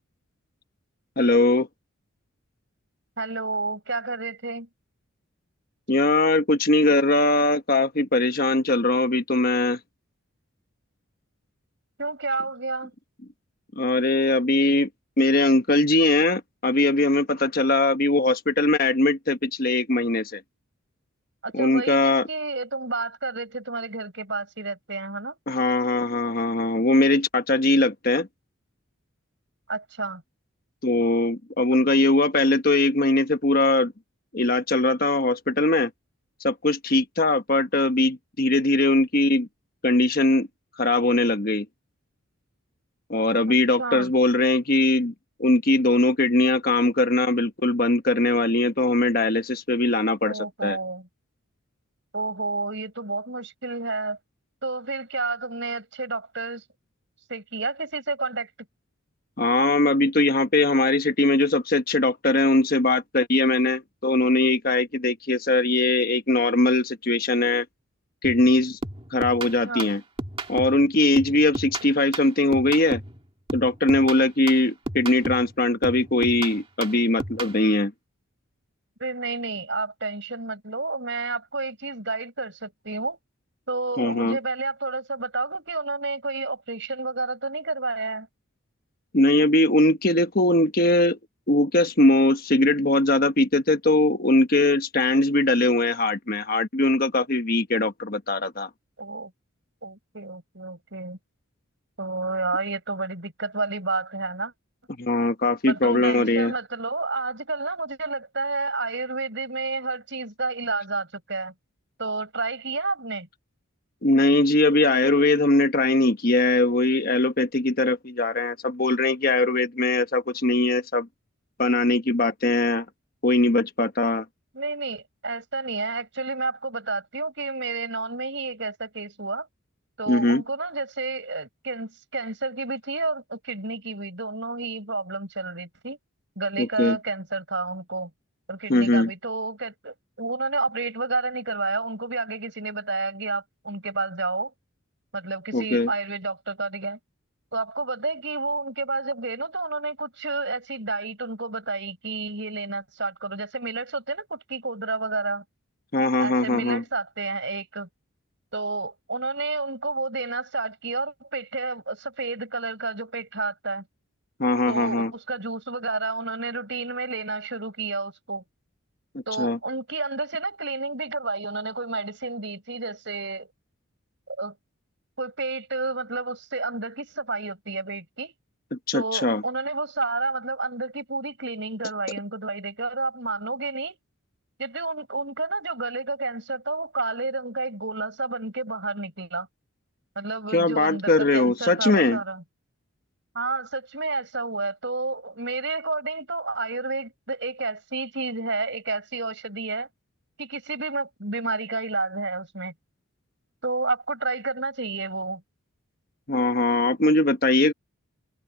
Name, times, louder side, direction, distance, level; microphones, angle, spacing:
voice 1, 1.2-1.7 5.9-9.8 13.8-14.9 15.2-20.4 21.5-22.3 25.5-28.3 30.8-33.9 34.3-35.9 36.4-39.5 39.8-40.5 40.8-41.7 43.1-45.1 45.4-50.8 59.4-67.7 68.2-68.8 69.1-70.0 70.5-73.0 73.5-77.9 84.0-84.4 89.1-91.2 91.5-98.7 105.0-106.5 114.0-121.1 121.6-122.8 123.2-124.2 130.1-130.4 136.6-137.0 138.7-139.1 145.5-145.9 155.9-156.8 164.4-165.1 169.4-169.6 178.7-179.4 190.5-192.2 206.3-207.7, left 2 dB, 40° left, 1.2 m, -21 dB
voice 2, 3.2-4.7 12.0-12.9 21.4-25.4 29.7-30.2 31.7-31.8 43.5-44.1 50.3-51.1 52.1-54.2 54.6-56.6 57.3-58.5 69.6-69.9 79.0-83.2 83.7-88.3 99.0-99.3 99.8-101.2 102.0-104.5 105.7-111.5 112.0-113.3 124.5-129.5 130.0-136.0 136.4-138.1 138.5-144.5 145.1-147.0 147.5-155.4 156.2-157.9 158.5-163.8 164.7-168.4 169.3-173.5 174.3-174.5 175.2-178.3 178.9-184.0 184.6-189.5 190.2-192.4 193.3-199.9 200.4-202.7 203.6-205.4, right 3 dB, 55° right, 7.1 m, -30 dB
sound 1, 68.2-68.5 68.8-70.9 71.2-73.2 73.5-75.5 75.8-77.6, right 2 dB, 25° right, 2.3 m, -33 dB
head